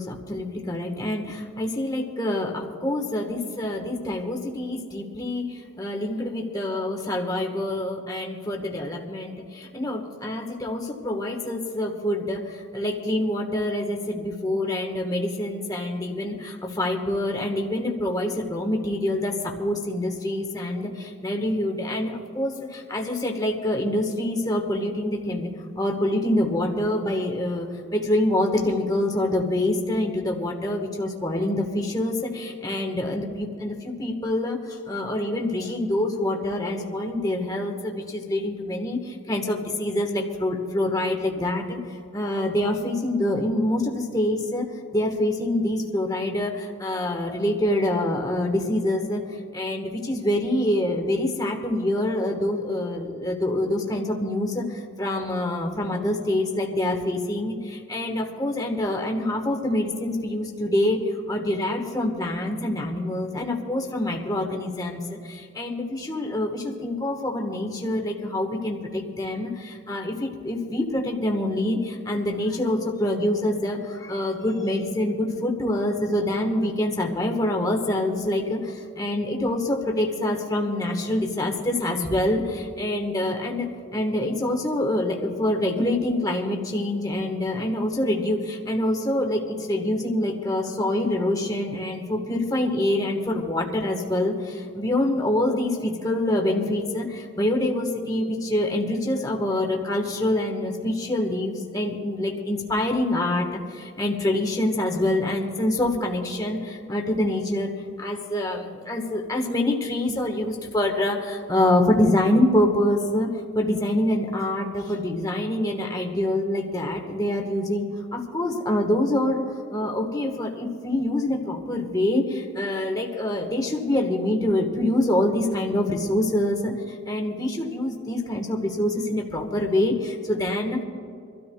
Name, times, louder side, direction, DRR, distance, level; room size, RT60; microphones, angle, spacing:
voice 1, 0.0-25.5 25.7-44.6 44.9-49.2 49.5-61.0 61.3-107.7 108.0-113.3 113.5-117.9 118.1-119.4 119.7-130.8, left 1 dB, 20° left, 2 dB, 1.3 m, -26 dB
27.0 x 13.0 x 2.3 m, 2.4 s
head